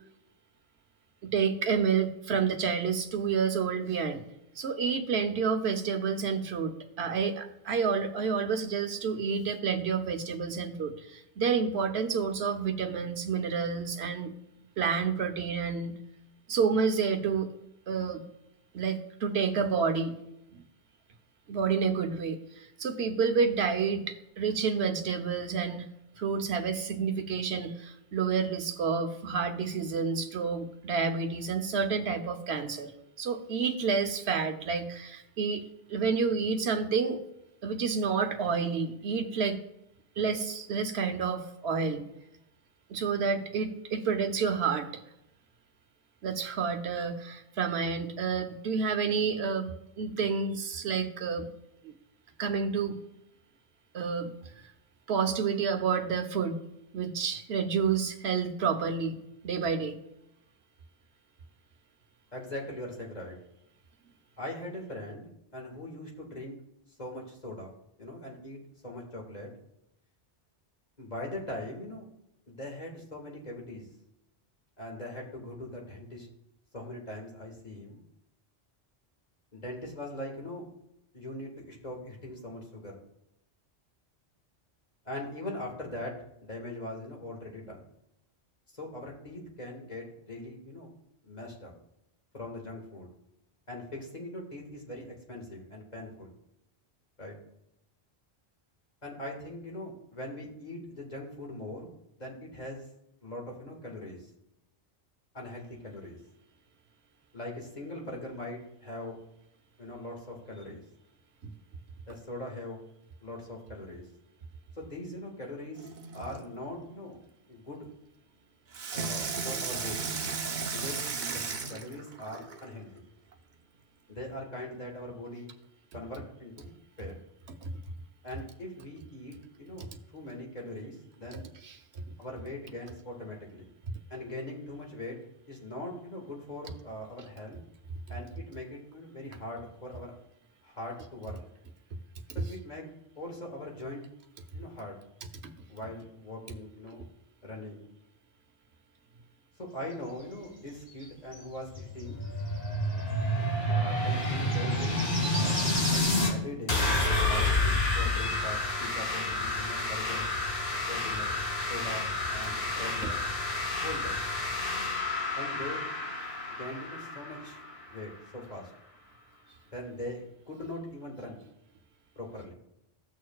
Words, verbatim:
Take a milk from the child is two years old behind. So eat plenty of vegetables and fruit. I I, al- I always suggest to eat a plenty of vegetables and fruit. They're important source of vitamins, minerals, and plant protein, and so much there to uh, like to take a body body in a good way. So people with diet rich in vegetables and fruits have a significant lower risk of heart diseases, stroke, diabetes, and certain type of cancer. So eat less fat. Like eat, when you eat something which is not oily, eat like less less kind of oil so that it it protects your heart. That's what uh, from my end. Uh, do you have any uh, things like uh, coming to uh, positivity about the food which reduce health properly day by day? Exactly, you are saying right. I had a friend and who used to drink so much soda, you know, and eat so much chocolate. By the time, you know, they had so many cavities and they had to go to the dentist so many times. I see him. Dentist was like, you know, you need to stop eating so much sugar. And even after that, damage was, you know, already done. So our teeth can get really, you know, messed up from the junk food. And fixing, you know, teeth is very expensive and painful, right? And I think, you know, when we eat the junk food more, then it has a lot of, you know, calories, unhealthy calories. Like a single burger might have, you know, lots of calories. A soda have lots of calories. So these, you know, calories are not, you know, good uh, for our body, because the calories are unhealthy. They are kind that our body convert into fat. And if we eat, you know, too many calories, then our weight gains automatically. And gaining too much weight is not, you know, good for uh, our health, and it make it, you know, very hard for our heart to work. So it make also our joint, you know, hard while walking, you know, running. So I know, you know, this kid and who was eating uh, ten kg calories every day, like for breakfast, pizza, for you know, burger, for dinner, soda and chocolate, whole day. And they gained, you know, so much weight so fast. Then they could not even run properly.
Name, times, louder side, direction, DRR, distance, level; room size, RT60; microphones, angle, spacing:
voice 1, 1.2-4.2 4.6-14.3 14.8-16.0 16.5-17.5 17.9-18.2 18.7-20.2 20.5-20.6 21.5-25.9 26.2-32.9 33.2-37.2 37.6-39.6 40.2-42.0 42.9-45.0 46.2-51.5 51.8-51.9 52.4-53.0 53.9-54.3 55.1-56.6 56.9-59.2 59.4-60.0 111.4-111.5 127.6-127.7 131.6-132.0, right 5 dB, 70° right, 7 dB, 1.1 m, -29 dB
voice 2, 62.3-63.4 64.4-66.6 67.0-67.7 68.0-69.5 71.0-72.1 72.5-73.8 74.8-76.3 76.7-78.0 79.5-80.7 81.1-83.0 85.1-87.8 88.7-90.9 91.2-91.7 92.3-93.1 93.7-96.3 97.2-97.4 99.0-101.9 102.2-102.9 103.2-104.3 105.3-106.2 107.3-109.2 109.8-110.8 112.1-112.8 113.2-114.1 114.8-115.9 116.1-117.2 117.5-117.9 118.9-120.1 120.7-121.4 121.7-123.0 124.1-125.5 125.9-126.7 127.0-127.2 128.2-129.9 130.1-131.4 132.2-133.7 134.1-135.2 135.5-137.6 138.1-140.2 140.6-141.4 142.3-142.8 143.2-144.1 144.5-145.0 145.7-147.0 147.4-147.8 149.6-152.2 153.7-155.0 155.3-156.8 157.2-160.3 160.9-161.4 161.7-163.2 163.8-164.2 165.4-165.8 166.5-167.6 167.9-168.7 169.7-171.5 172.2-172.5, left 1 dB, 40° left, -1 dB, 1.9 m, -41 dB
Water tap faucet / Sink (filling or washing), 115.8-116.4 118.7-122.7 123.3-123.4, right 5 dB, 50° right, 0.8 m, -35 dB
sound 1, 149.9-153.2 154.0-156.3, right 1 dB, 10° right, 1.8 m, -39 dB
sound 2, 151.7-156.3 156.7-168.3, left 2 dB, 65° left, 2.0 m, -30 dB
15.5 x 6.5 x 2.3 m, 0.83 s
omnidirectional pair, 1.2 m